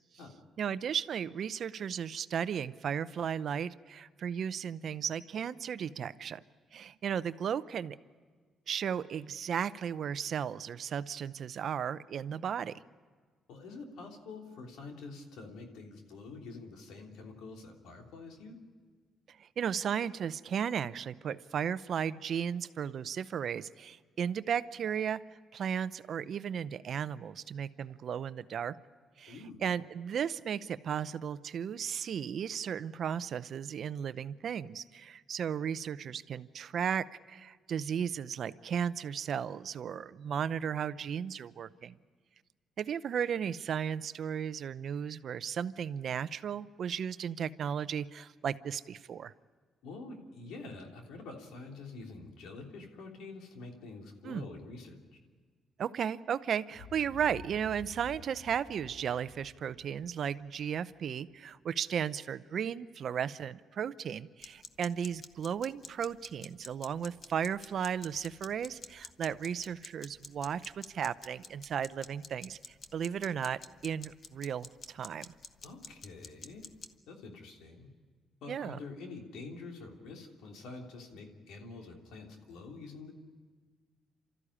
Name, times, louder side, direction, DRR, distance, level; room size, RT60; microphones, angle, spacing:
voice 1, 0.6-6.4 6.7-8.0 8.7-12.8 19.3-25.2 25.5-28.7 29.2-42.0 42.8-49.3 54.2-54.4 55.8-72.6 72.9-75.3 78.5-78.8, right 8 dB, 60° right, 15 dB, 0.7 m, -35 dB
voice 2, 13.5-18.6 29.3-29.7 49.8-55.0 75.6-76.6 77.1-77.9 78.4-83.1, left 3 dB, 85° left, 2 dB, 3.2 m, -47 dB
Boom, 56.7-61.0, left 4 dB, 60° left, 2.7 m, -52 dB
sound 1, 64.4-76.9, left 4 dB, 45° left, 1.2 m, -49 dB
29.0 x 13.5 x 10.0 m, 1.5 s
cardioid pair, 90°, 0 cm